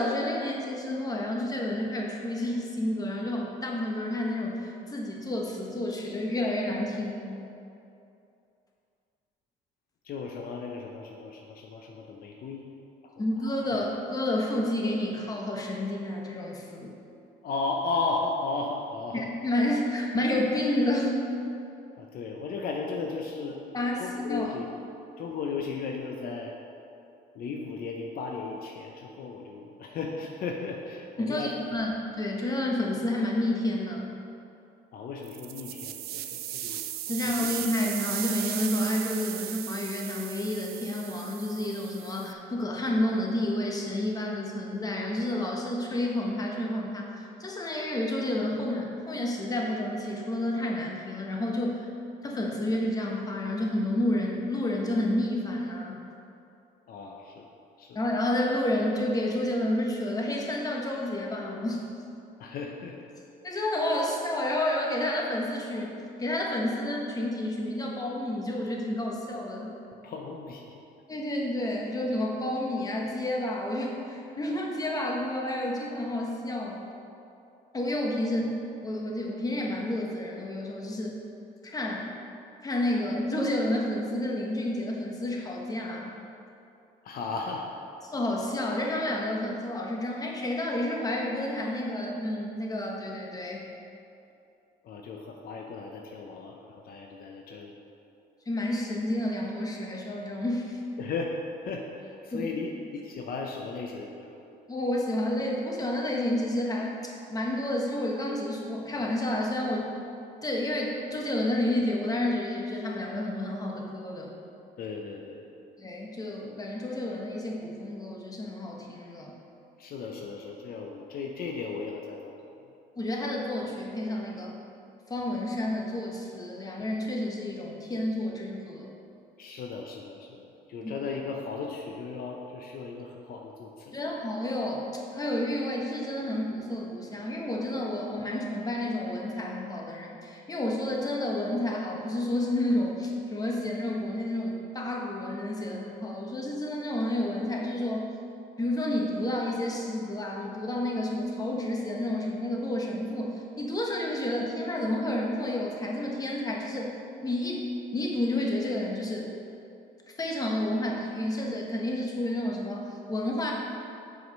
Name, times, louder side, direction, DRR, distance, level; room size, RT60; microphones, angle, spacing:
voice 1, 0.0-7.4 13.2-16.9 19.1-21.2 23.7-24.0 24.3-24.5 31.2-34.1 37.1-51.9 52.2-56.0 57.9-61.8 63.4-65.9 66.2-69.8 71.1-76.8 77.7-81.2 81.6-82.1 82.6-86.1 88.0-93.6 98.5-100.8 102.3-102.5 104.7-109.9 110.4-114.3 115.8-119.3 123.0-124.6 125.1-128.9 130.8-130.9 133.9-148.1 148.6-156.9 157.2-157.7 157.9-159.3 160.2-163.5, left 1 dB, 20° left, -1 dB, 1.3 m, -30 dB
voice 2, 10.0-12.7 13.0-13.2 13.7-13.8 17.4-19.2 22.0-23.6 24.0-24.7 25.2-26.5 27.3-31.5 34.9-37.6 56.9-57.5 57.8-58.0 62.4-63.0 70.0-70.8 87.0-87.7 94.8-97.7 101.0-101.3 101.6-104.4 114.8-115.4 119.8-122.3 122.6-122.7 129.4-130.4 130.7-134.0, left 4 dB, 60° left, 1 dB, 0.8 m, -35 dB
sound 1, 35.2-42.3, right 12 dB, 70° right, 0.5 m, -36 dB
8.1 x 5.0 x 5.3 m, 2.7 s
cardioid pair, 110°, 17 cm